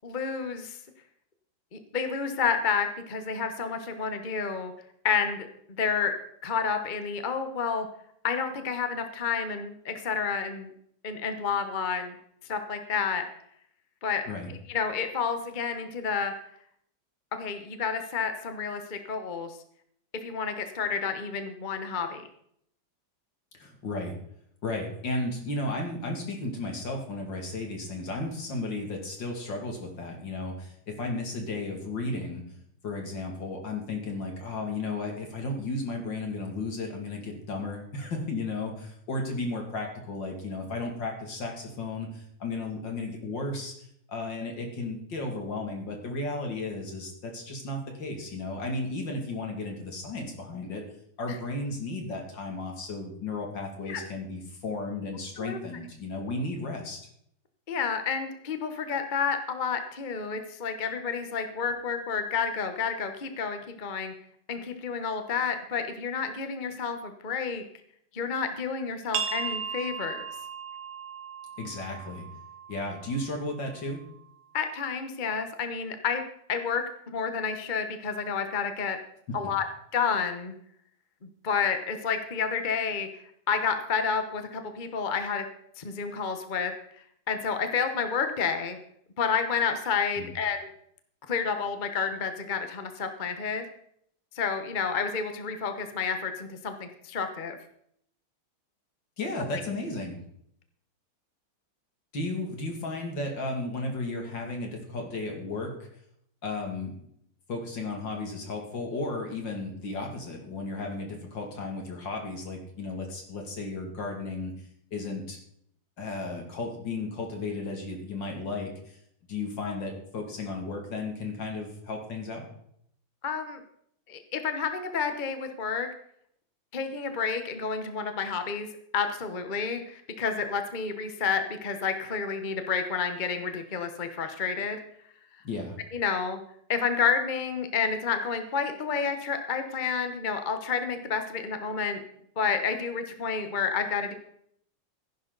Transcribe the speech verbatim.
lose y they lose that back because they have so much they wanna do, and they're caught up in the, "Oh, well, I don't think I have enough time," and etcetera, and and and blah, blah, and stuff like that. But, Right. you know, it falls again into the, "Okay, you gotta set some realistic goals if you wanna get started on even one hobby." Right. Right. And, you know, I'm I'm speaking to myself whenever I say these things. I'm somebody that still struggles with that, you know. If I miss a day of reading, for example, I'm thinking like, "Oh, you know, I, if I don't use my brain, I'm going to lose it. I'm going to get dumber," you know. Or to be more practical, like, you know, if I don't practice saxophone, I'm going to I'm going to get worse. Uh, and it, it can get overwhelming, but the reality is, is that's just not the case. You know, I mean, even if you want to get into the science behind it, our brains need that time off so neural pathways can be formed and strengthened. You know, we need rest. Yeah, and people forget that a lot too. It's like everybody's like, "Work, work, work, gotta go, gotta go, keep going, keep going, and keep doing all of that." But if you're not giving yourself a break, you're not doing yourself any favors. Exactly. Yeah. Do you struggle with that too? At times, yes. I mean, I I work more than I should because I know I've gotta get a lot done, but it's like the other day, I got fed up with a couple people I had some Zoom calls with, and so I failed my work day, but I went outside Mm. and cleared up all of my garden beds and got a ton of stuff planted. So, you know, I was able to refocus my efforts into something constructive. Yeah, that's Like, amazing. Do you do you find that um, whenever you're having a difficult day at work, um, focusing on hobbies is helpful, or even the opposite, when you're having a difficult time with your hobbies, like, you know, let's let's say your gardening isn't uh, cult- being cultivated as you you might like. Do you find that focusing on work then can kind of help things out? um, i- if I'm having a bad day with work, taking a break and going to one of my hobbies, absolutely, because it lets me reset because I clearly need a break when I'm getting ridiculously frustrated. Yeah. You know, if I'm gardening and it's not going quite the way I tr I planned, you know, I'll try to make the best of it in that moment, but I do reach a point where I've gotta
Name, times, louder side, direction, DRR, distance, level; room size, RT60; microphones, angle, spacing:
voice 1, 0.0-0.8 1.7-4.7 5.0-5.5 5.8-6.1 6.4-7.9 8.2-10.7 11.0-12.1 12.5-13.2 14.0-14.2 14.7-16.3 17.3-19.6 20.2-22.3 51.3-51.4 53.9-54.0 55.4-55.6 57.7-64.1 64.5-67.6 68.1-70.2 74.5-76.2 76.5-79.0 79.3-79.7 79.9-80.5 81.2-85.4 85.8-86.7 87.3-88.8 89.2-90.7 91.3-93.6 94.3-97.6 119.6-119.8 123.2-123.6 124.1-125.9 126.7-128.7 128.9-134.8 135.9-136.4 136.7-142.0 142.4-144.1, left 6 dB, 30° left, 7 dB, 1.0 m, -30 dB
voice 2, 23.5-24.2 24.6-32.4 32.8-50.8 51.2-57.0 71.6-72.3 72.7-74.0 79.3-79.4 90.2-90.3 99.2-100.2 102.1-105.9 106.4-106.9 107.5-115.4 116.0-119.0 119.3-122.5 135.4-135.8, left 2 dB, 65° left, 2 dB, 3.1 m, -34 dB
sound 1, 69.1-74.5, right 7 dB, 85° right, 1.8 m, -37 dB
15.0 x 11.0 x 4.0 m, 0.68 s
omnidirectional pair, 2.2 m